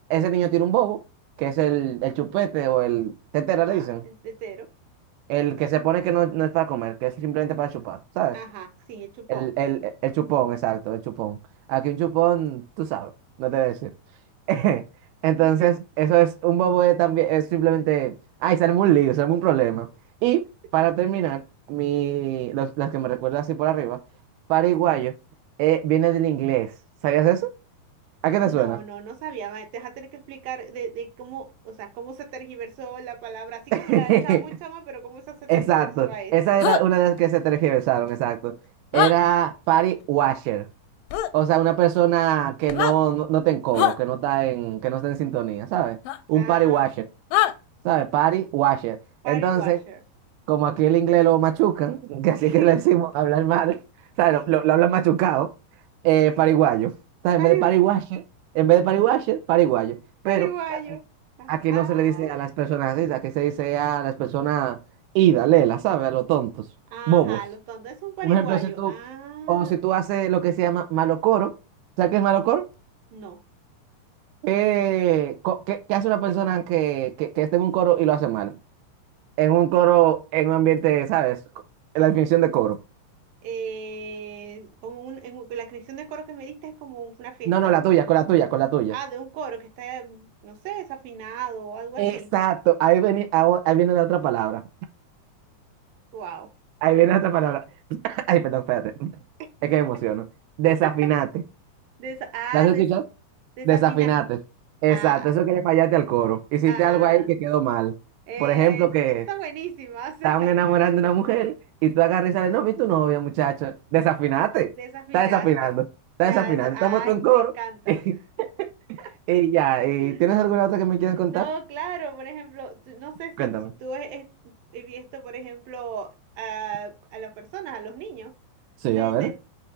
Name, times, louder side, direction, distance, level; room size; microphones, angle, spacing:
voice 1, 0.1-1.0 1.4-4.1 5.3-8.4 9.3-11.4 11.7-13.1 13.4-13.9 14.5-14.8 15.2-18.2 18.4-19.9 20.2-20.4 20.7-24.0 24.5-25.1 25.6-26.7 27.0-27.5 28.2-28.8 33.7-34.4 35.5-38.5 38.9-40.7 41.3-46.0 46.3-46.9 47.9-49.0 49.3-49.8 50.5-53.8 54.2-55.5 56.0-56.9 57.2-58.2 58.6-60.0 60.3-60.5 61.5-64.8 65.2-66.6 67.1-67.4 68.2-68.9 69.5-71.5 72.0-72.6 74.4-78.5 79.4-81.4 82.0-82.8 87.5-89.0 92.0-94.6 96.8-97.6 97.9-99.1 99.6-100.3 100.6-101.3 102.5-103.0 103.7-104.4 104.8-107.9 108.4-109.3 110.2-111.5 111.8-114.7 115.1-115.8 116.2-117.5 117.9-118.7 119.3-121.5 123.4-123.7 128.8-129.3, right 13 dB, 90° right, 2.6 m, -21 dB
voice 2, 3.7-4.7 8.3-9.5 15.4-15.7 28.4-36.6 46.3-46.9 49.2-50.0 52.3-52.8 54.3-54.4 56.3-56.4 57.4-57.7 60.3-61.0 61.4-62.4 66.9-69.8 73.1-73.4 83.4-88.1 88.9-92.3 96.1-96.5 100.6-101.1 102.0-102.9 103.6-104.2 104.9-105.3 106.7-107.3 108.3-110.5 114.8-115.7 116.2-118.0 119.0-119.1 120.0-120.2 121.3-123.5 123.8-128.3 128.9-129.4, right 8 dB, 70° right, 2.7 m, -35 dB
sound 1, 36.6-36.8 38.9-39.1 41.1-41.3 42.6-43.0 43.7-44.0 46.1-46.2 47.3-47.5, left 15 dB, 80° left, 2.0 m, -22 dB
8.0 x 3.3 x 4.3 m
omnidirectional pair, 4.5 m